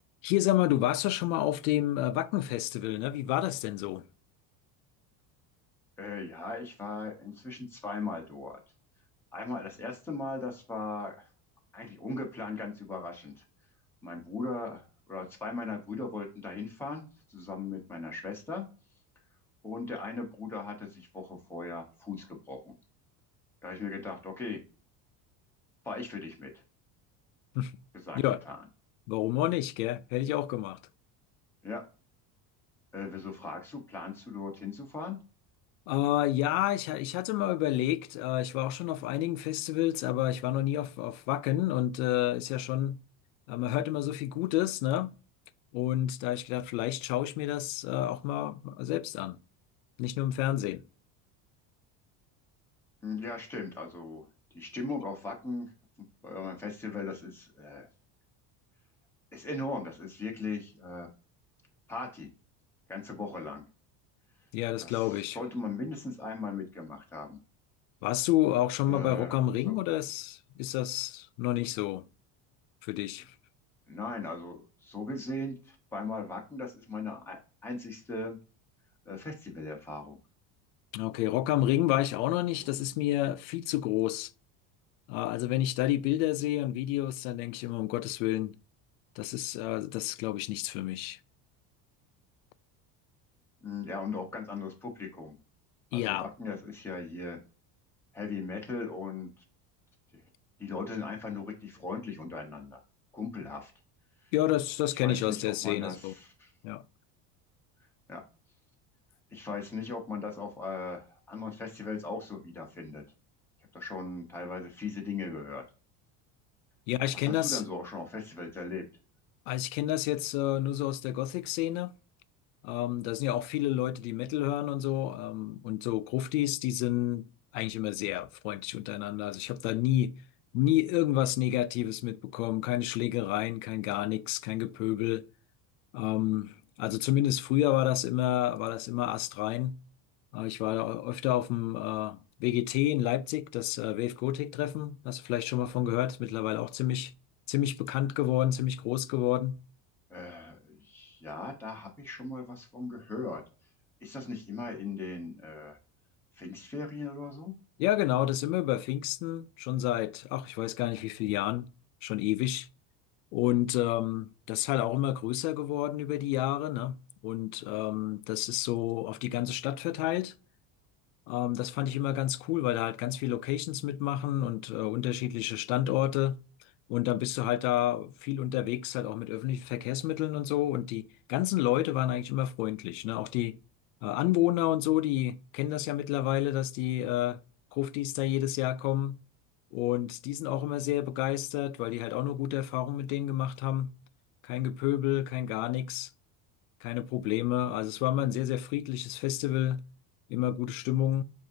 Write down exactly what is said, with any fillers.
Hier sag mal, du warst doch schon mal auf dem äh, Wacken-Festival, ne? Wie war das denn so? Äh, ja, ich war inzwischen zweimal dort. Einmal das erste Mal, das war eigentlich ungeplant, ganz überraschend. Mein Bruder oder zwei meiner Brüder wollten dahin fahren, zusammen mit meiner Schwester. Und der eine Bruder hatte sich Woche vorher Fuß gebrochen. Da habe ich mir gedacht, okay, fahre ich für dich mit. Gesagt, Ja, getan. warum auch nicht, gell? Hätte ich auch gemacht. Ja, äh, wieso fragst du, planst du dorthin zu fahren? Äh, ja, ich, ha- ich hatte mal überlegt, äh, ich war auch schon auf einigen Festivals, aber ich war noch nie auf, auf Wacken und äh, ist ja schon, äh, man hört immer so viel Gutes, ne? Und da habe ich gedacht, vielleicht schaue ich mir das äh, auch mal selbst an. Nicht nur im Fernsehen. Hm, ja, stimmt. Also die Stimmung auf Wacken bei eurem Festival, das ist, äh, ist enorm. Das ist wirklich äh, Party, ganze Woche lang. Ja, das glaube Das ich. sollte man mindestens einmal mitgemacht haben. Warst du auch schon mal bei Rock Äh, am Ring so, oder ist, ist das noch nicht so für dich? nein, also so gesehen, zweimal Wacken, das ist meine ei- einzigste äh, Festivalerfahrung. Okay, Rock am Ring war ich auch noch nicht. Das ist mir viel zu groß. Äh, Also wenn ich da die Bilder sehe und Videos, dann denke ich immer, um Gottes Willen, das ist, äh, das ist, glaube ich, nichts für mich. Hm, ja, und auch ganz anderes Publikum. Also Ja, Wacken, das ist ja hier Heavy Metal und die die Leute sind einfach nur richtig freundlich untereinander, kumpelhaft. ja, das, das Ich kenne ich weiß aus nicht, der ob man Szene das, so. Ja. ja, ich weiß nicht, ob man das auf äh, anderen Festivals auch so wiederfindet. Ich habe da schon teilweise fiese Dinge gehört. Ja, ich Was kenne hast du denn das, so auch schon auf Festivals erlebt? also ich kenne das jetzt äh, nur so aus der Gothic-Szene. Ähm, da sind ja auch viele Leute, die Metal hören und so. Ähm, und so Gruftis, die sind eigentlich immer sehr freundlich untereinander. Also ich habe da nie, nie irgendwas Negatives mitbekommen. Keine Schlägereien, kein gar nichts, kein Gepöbel. Ähm, also zumindest früher war das immer, war das immer astrein. Äh, ich war da öfter auf dem äh, W G T in Leipzig, das äh, Wave Gothic Treffen. Hast du vielleicht schon mal von gehört? Ist mittlerweile auch ziemlich, ziemlich bekannt geworden, ziemlich groß geworden. Äh, ja, da habe ich schon mal was von gehört. Ist das nicht immer in den äh, Pfingstferien oder so? Ja, genau, das sind wir über Pfingsten schon seit, ach, ich weiß gar nicht wie viele Jahren, schon ewig. Und ähm, das ist halt auch immer größer geworden über die Jahre, ne? Und ähm, das ist so auf die ganze Stadt verteilt. Ähm, das fand ich immer ganz cool, weil da halt ganz viele Locations mitmachen und äh, unterschiedliche Standorte. Und dann bist du halt da viel unterwegs, halt auch mit öffentlichen Verkehrsmitteln und so. Und die ganzen Leute waren eigentlich immer freundlich, ne? Auch die äh, Anwohner und so, die kennen das ja mittlerweile, dass die äh, Gruftis da jedes Jahr kommen. Und die sind auch immer sehr begeistert, weil die halt auch eine gute Erfahrung mit denen gemacht haben. Kein Gepöbel, kein gar nichts, keine Probleme. Also es war mal ein sehr, sehr friedliches Festival, immer gute Stimmung.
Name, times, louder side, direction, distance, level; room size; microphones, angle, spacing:
voice 1, 0.2-4.0 27.5-27.7 28.2-28.4 29.1-30.8 35.9-43.0 43.5-45.1 45.7-49.4 50.0-50.8 64.5-65.4 68.0-72.1 72.8-73.3 80.9-84.3 85.1-88.5 89.2-91.2 95.9-96.3 104.3-106.1 106.6-106.8 116.9-117.6 119.5-121.9 122.6-127.2 127.5-130.1 130.5-135.3 135.9-139.8 140.3-147.1 147.5-149.6 157.8-161.7 162.0-162.7 163.3-167.0 167.2-170.3 171.3-176.4 176.9-183.6 184.0-187.4 187.7-189.2 189.7-193.9 194.4-196.1 196.8-199.8 200.3-201.2, left 14 dB, 85° left, 0.5 m, -29 dB
voice 2, 6.0-8.6 9.3-11.3 11.7-13.4 14.0-18.7 19.6-22.7 23.6-24.6 25.8-26.5 28.0-28.2 28.5-28.6 31.6-31.8 32.9-35.2 53.0-54.3 54.5-55.7 56.2-57.9 59.3-61.1 61.9-62.3 62.9-63.6 64.8-67.4 68.9-69.3 69.6-69.8 73.9-78.4 79.0-80.2 82.6-82.7 93.6-95.4 95.9-97.4 98.1-99.4 100.1-100.2 100.6-102.8 103.1-103.7 105.0-106.5 108.1-108.2 109.3-113.0 113.7-115.6 117.1-118.8 150.1-153.4 154.0-155.8 156.4-157.5, left 3 dB, 5° left, 0.7 m, -38 dB
7.7 x 2.6 x 2.6 m
cardioid pair, 180°, 40 cm